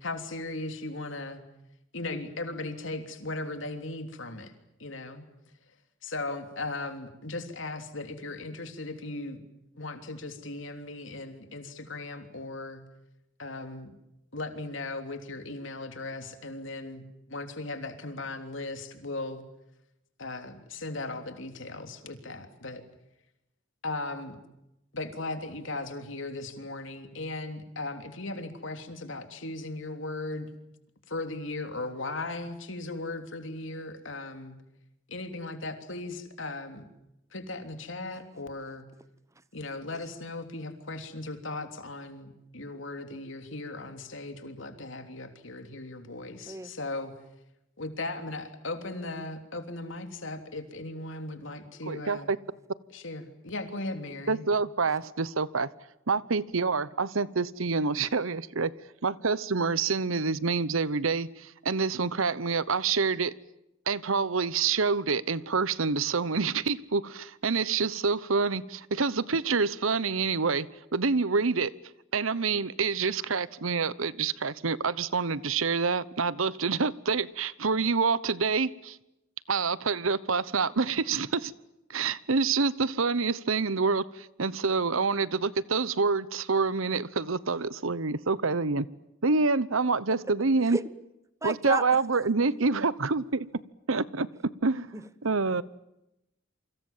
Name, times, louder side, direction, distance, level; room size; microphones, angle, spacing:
voice 1, 0.0-1.4 1.9-4.5 4.8-5.2 6.0-9.4 9.8-12.8 13.4-13.9 14.3-19.4 20.2-22.8 23.8-24.4 24.9-30.5 31.1-34.6 35.1-36.8 37.3-38.9 39.5-47.1 47.8-52.3 52.9-54.4, left 2 dB, 65° left, 3.3 m, -37 dB
voice 2, 51.9-52.4 54.3-55.7 56.1-58.7 59.0-63.3 63.9-70.7 70.9-71.7 72.1-79.0 79.5-81.5 81.9-88.9 89.2-90.8 91.4-93.5 93.9-94.3 94.6-95.6, right 4 dB, 80° right, 1.0 m, -27 dB
voice 3, 91.4-91.8, right 2 dB, 15° right, 1.0 m, -31 dB
28.5 x 25.0 x 7.4 m
head